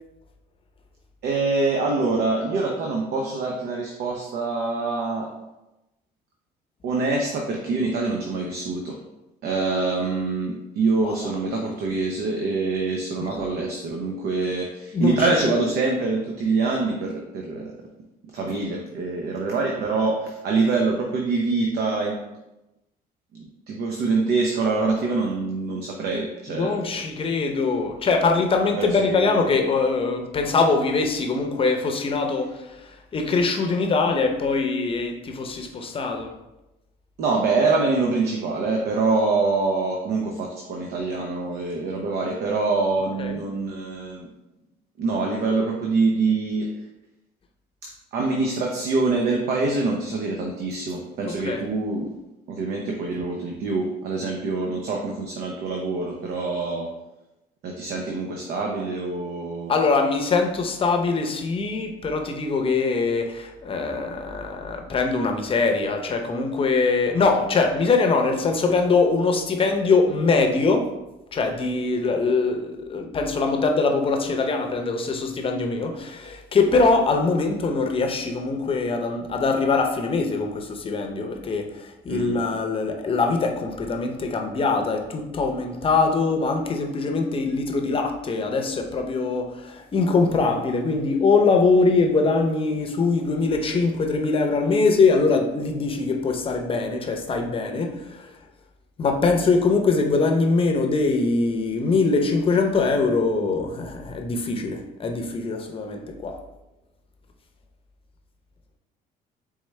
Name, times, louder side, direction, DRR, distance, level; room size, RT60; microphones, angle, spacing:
voice 1, 1.2-5.3 6.8-9.0 9.4-17.7 18.3-22.2 23.3-26.9 28.8-29.5 37.2-44.3 45.0-46.7 47.8-52.1 52.5-56.9 57.6-59.7 82.1-82.4, right 3 dB, 70° right, 1 dB, 0.7 m, -25 dB
voice 2, 26.5-32.8 33.1-36.4 43.2-43.4 51.3-51.6 59.7-70.9 71.3-98.3 99.0-106.4, left 4 dB, 30° left, 4 dB, 0.6 m, -22 dB
4.6 x 3.5 x 3.2 m, 0.96 s
cardioid pair, 110°, 17 cm